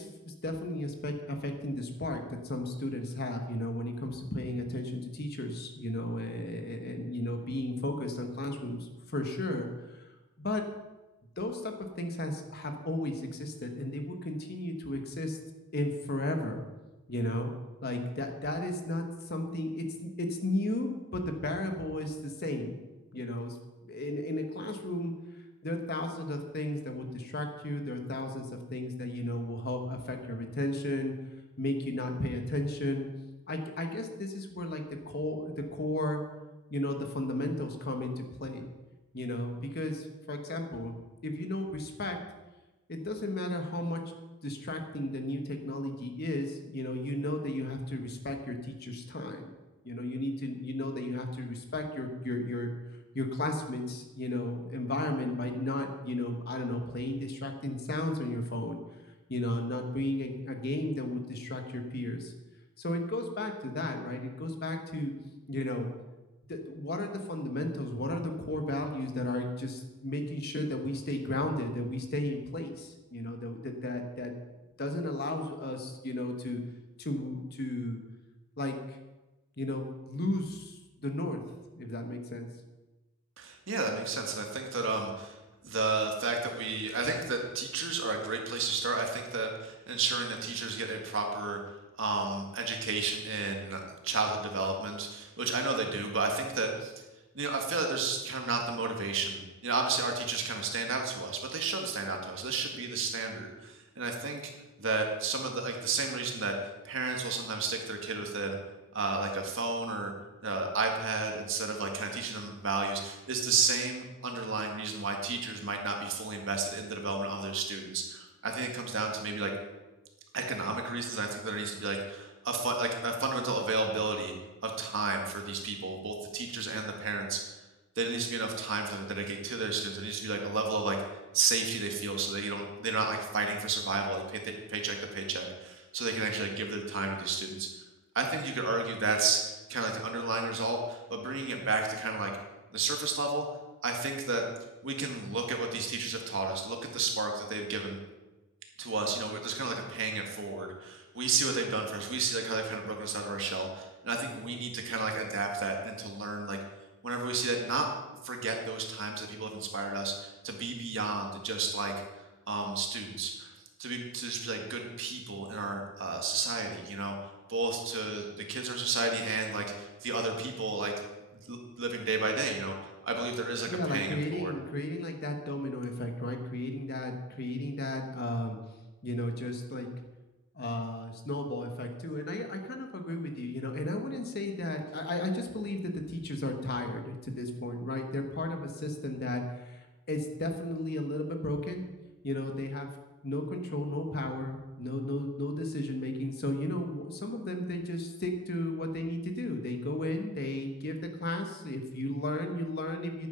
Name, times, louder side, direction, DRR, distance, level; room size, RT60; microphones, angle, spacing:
voice 1, 0.0-10.1 10.4-10.7 11.4-15.4 15.7-16.6 17.1-17.5 17.8-22.8 23.1-23.6 23.9-25.1 25.6-31.1 31.6-33.1 33.5-36.2 36.7-38.7 39.1-41.0 41.2-42.2 42.9-44.0 44.4-49.5 49.8-52.7 53.1-58.8 59.3-62.3 62.8-65.1 65.5-65.9 66.5-74.3 74.8-76.6 77.0-78.0 78.6-79.0 79.6-81.4 81.8-82.5 173.7-178.6 179.0-179.9 180.5-191.8 192.2-192.9 193.2-203.3, left 1 dB, 45° left, 5 dB, 1.3 m, -34 dB
voice 2, 83.4-85.4 85.6-91.6 92.0-96.9 97.3-104.4 104.8-106.6 106.8-108.6 108.9-110.1 110.4-119.5 120.3-124.3 124.6-127.4 128.0-137.7 138.2-142.3 142.7-143.4 143.8-144.4 144.8-148.0 148.8-156.6 157.0-157.9 158.2-161.9 162.5-163.5 163.8-170.9 171.3-174.5, right 3 dB, 65° right, 3 dB, 1.9 m, -32 dB
10.5 x 8.7 x 5.6 m, 1.1 s
head